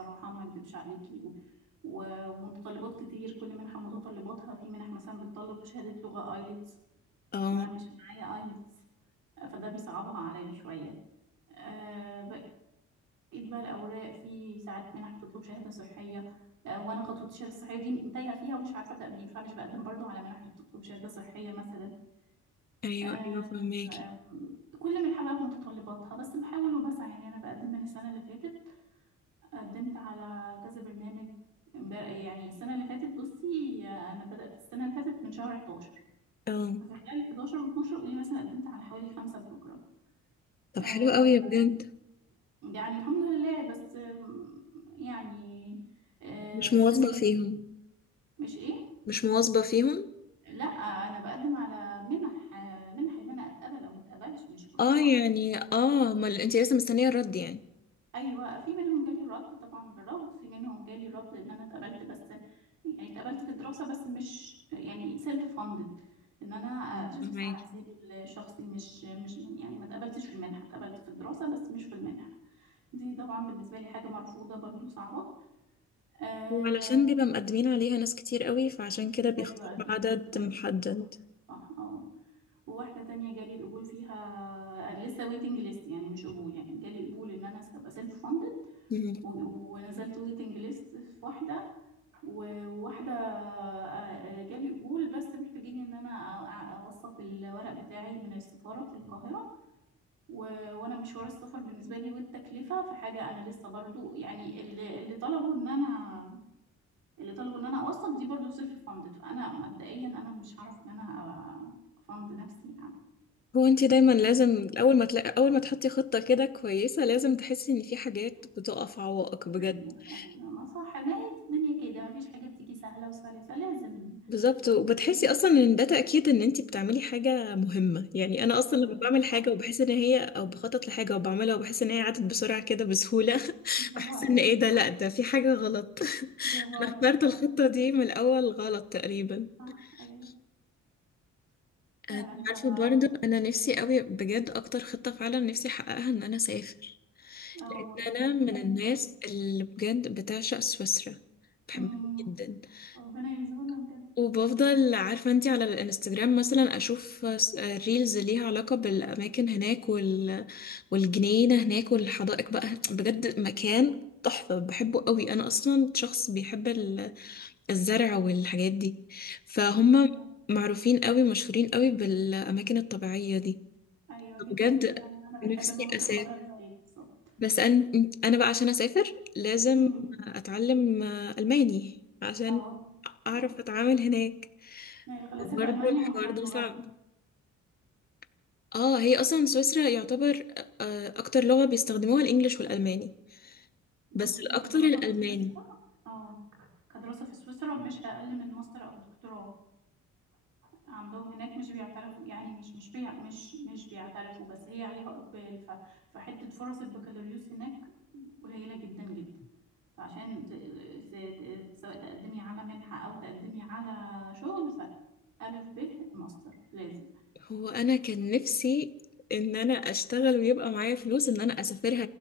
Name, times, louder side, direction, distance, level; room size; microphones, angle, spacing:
voice 1, 0.0-1.4 1.8-6.6 7.5-8.6 9.4-10.9 11.5-12.4 13.3-16.4 16.6-20.4 20.7-21.9 23.0-24.5 24.8-28.7 29.5-31.3 31.7-35.9 36.8-39.8 40.8-41.6 42.6-45.8 46.2-47.2 48.4-48.9 50.4-54.6 54.9-55.1 58.1-65.9 66.4-72.3 72.6-75.3 76.2-77.1 79.4-80.4 81.5-82.0 82.7-88.6 89.2-91.7 92.2-99.5 100.3-106.4 107.2-111.7 112.1-112.9 119.6-124.2 124.8-124.9 125.2-125.3 128.7-129.0 129.3-129.4 133.9-134.4 134.7-134.8 136.4-137.6 139.6-140.3 142.1-143.1 147.5-149.1 151.7-152.3 152.9-154.0 169.9-170.3 174.1-177.1 179.7-180.1 182.5-182.9 183.2-183.6 185.1-186.7 194.1-195.0 195.5-195.8 196.0-199.5 200.8-207.7 208.1-209.3 210.0-214.9 215.4-217.1, right 2 dB, 80° right, 5.2 m, -39 dB
voice 2, 7.3-7.7 22.8-24.0 36.5-36.9 40.7-41.9 46.5-47.6 49.1-50.1 54.8-57.6 66.9-67.9 76.5-79.5 79.9-81.1 88.9-89.2 113.5-119.8 120.1-120.3 124.3-139.5 142.1-146.9 147.2-151.2 151.7-151.9 152.3-153.0 154.2-170.1 170.5-173.6 174.5-175.0 175.4-176.3 177.4-179.9 180.3-181.9 182.2-182.6 183.3-184.4 184.6-185.0 185.4-186.7 188.7-193.1 194.1-195.6 217.5-218.9 219.3-222.1, left 6 dB, 30° left, 0.9 m, -27 dB
28.5 x 15.5 x 3.1 m
cardioid pair, 90°, 30 cm